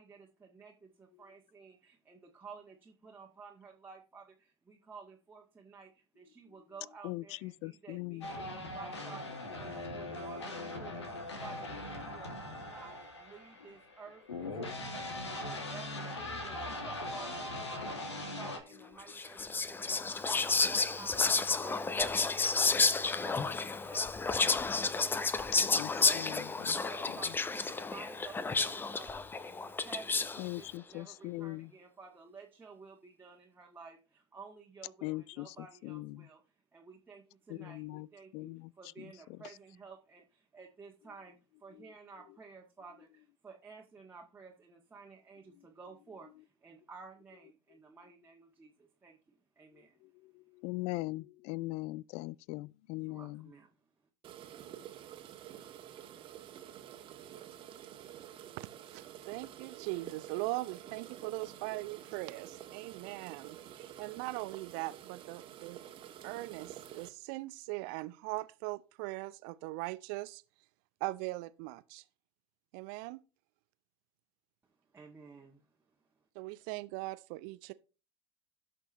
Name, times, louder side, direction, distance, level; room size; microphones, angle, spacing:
voice 1, 0.0-11.1 11.4-12.3 12.6-18.0 18.4-21.2 21.6-22.2 22.5-25.6 25.9-29.1 29.4-36.4 36.7-46.3 46.6-50.0 53.0-53.7 74.9-75.6, right 5 dB, 15° right, 1.6 m, -53 dB
voice 2, 7.0-8.3 25.7-26.7 30.4-31.7 35.0-35.6 35.8-36.3 37.5-38.1 38.3-38.7 39.0-39.4 41.8-41.9 50.6-53.5, left 21 dB, 45° left, 0.4 m, -40 dB
sound 1, 8.2-18.6, left 1 dB, 75° left, 2.0 m, -41 dB
Whispering, 19.1-30.5, left 4 dB, 15° left, 0.7 m, -31 dB
sound 2, 54.2-67.1, right 10 dB, 35° right, 1.4 m, -49 dB
voice 3, 58.6-65.8 66.2-70.4 71.0-72.0 72.7-73.2 76.4-77.7, right 21 dB, 50° right, 0.5 m, -40 dB
16.5 x 6.2 x 3.0 m
figure-of-eight pair, 75°, 14 cm